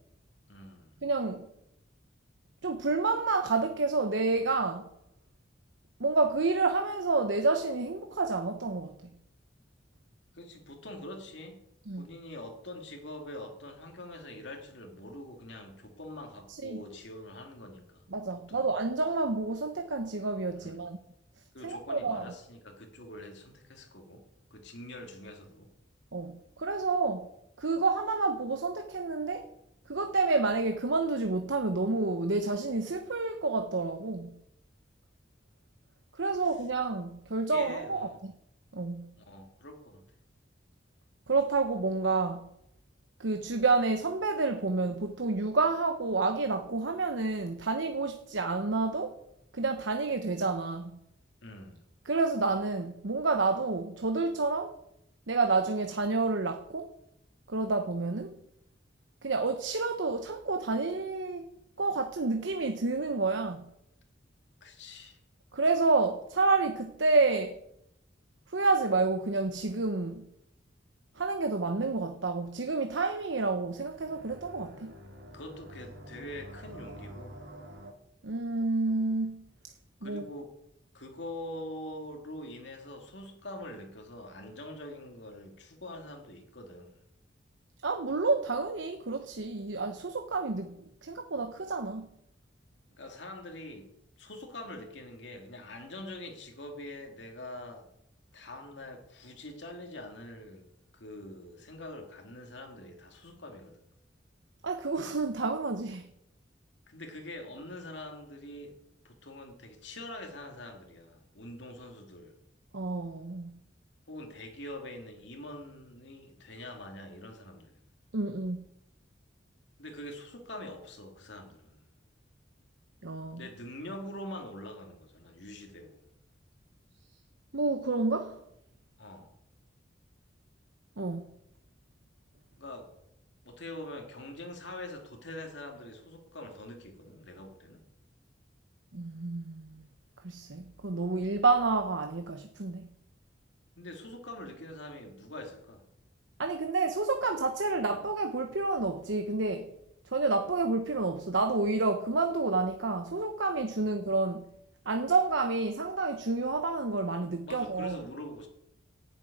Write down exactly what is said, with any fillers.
그냥 좀 불만만 가득해서 내가 뭔가 그 일을 하면서 내 자신이 행복하지 않았던 것 같아. 그렇지, 보통 그렇지. 음. 본인이 어떤 직업에 어떤 환경에서 일할지를 모르고 그냥 조건만 갖고 그치. 지원을 하는 거니까. 맞아. 나도 안정만 보고 선택한 직업이었지만 그리고 조건이 생각보다 맞았으니까 그쪽을 선택했을 거고, 그 직렬 중에서도. 어 그래서 그거 하나만 보고 선택했는데 그것 때문에 만약에 그만두지 못하면 너무 내 자신이 슬플 것 같더라고. 그래서 그냥 결정을 한 것 어, 같아. 어. 어, 그럴 것 같아. 그렇다고 뭔가 그 주변의 선배들 보면 보통 육아하고 아기 낳고 하면은 다니고 싶지 않아도 그냥 다니게 되잖아. 음, 그래서 나는 뭔가 나도 저들처럼 내가 나중에 자녀를 낳고 그러다 보면은 그냥 어 싫어도 참고 다닐 것 같은 느낌이 드는 거야. 그치. 그래서 차라리 그때 후회하지 말고 그냥 지금 하는 게 더 맞는 것 같다고. 지금이 타이밍이라고 생각해서 그랬던 것 같아. 그것도 그 되게 큰 용기고, 음, 뭐, 그리고 그거로 인해서 소속감을 느껴서 안정적인 거를 추구하는 사람도 있거든. 아, 물론 당연히 그렇지. 아, 소속감이 느- 생각보다 크잖아. 그러니까 사람들이 소속감을 느끼는 게 그냥 안정적인 직업에 내가 다음날 굳이 잘리지 않을 그 생각을 갖는 사람들이 다 소속감이거든. 아, 그거는 당연하지. 근데 그게 없는 사람들이 보통은 되게 치열하게 사는 사람들이야. 운동선수들, 어, 혹은 대기업에 있는 임원이 되냐 마냐 이런 사람들. 응, 응, 근데 그게 소속감이 없어, 그 사람들은. 어. 내 능력으로만 올라가는 거잖아, 유지되고. 뭐, 그런가? 어. 어, 그러니까 어떻게 보면 경쟁 사회에서 도태된 사람들이 소속감을 더 느끼거든, 내가 볼 때는. 음, 글쎄. 그건 너무 일반화가 아닐까 싶은데. 근데 소속감을 느끼는 사람이 누가 있을까? 아니, 근데 소속감 자체를 나쁘게 볼 필요는 없지. 근데 전혀 나쁘게 볼 필요는 없어. 나도 오히려 그만두고 나니까 소속감이 주는 그런 안정감이 상당히 중요하다는 걸 많이 맞아, 그래서 느껴서. 물어보고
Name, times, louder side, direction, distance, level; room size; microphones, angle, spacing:
voice 1, 0.5-0.9 10.3-11.6 12.0-18.0 18.5-18.7 20.6-20.9 21.5-24.2 24.5-25.7 36.4-36.5 37.5-38.2 39.2-40.0 51.4-51.8 64.6-65.2 75.3-77.4 80.0-80.5 80.9-87.0 92.9-93.9 94.2-97.9 98.3-100.7 100.9-103.8 106.9-108.8 109.0-112.4 114.1-117.7 119.8-121.8 123.3-126.0 129.0-129.3 132.6-132.9 133.4-137.8 143.8-145.8 147.7-147.8 157.4-158.5, left 1 dB, 70° left, 2.6 m, -44 dB
voice 2, 1.0-1.5 2.6-4.9 6.0-8.9 11.9-12.0 16.6-16.8 18.1-21.0 21.6-22.2 26.1-27.3 27.6-29.5 29.9-34.4 36.2-38.3 38.7-39.1 41.3-42.4 43.2-49.2 49.5-50.9 52.1-54.7 55.3-56.9 57.5-58.4 59.2-61.5 61.8-63.6 65.5-67.6 68.5-70.3 71.2-74.9 78.2-79.4 80.0-80.2 87.8-92.1 104.6-106.1 112.7-113.6 118.1-118.6 123.0-123.4 127.5-128.4 131.0-131.2 138.9-139.6 140.2-142.9 146.4-149.7 150.1-154.4 154.9-158.0, right 3 dB, 90° right, 1.0 m, -29 dB
sound 1, 73.8-77.9, equal, 70° right, 2.2 m, -47 dB
11.0 x 7.6 x 9.2 m
head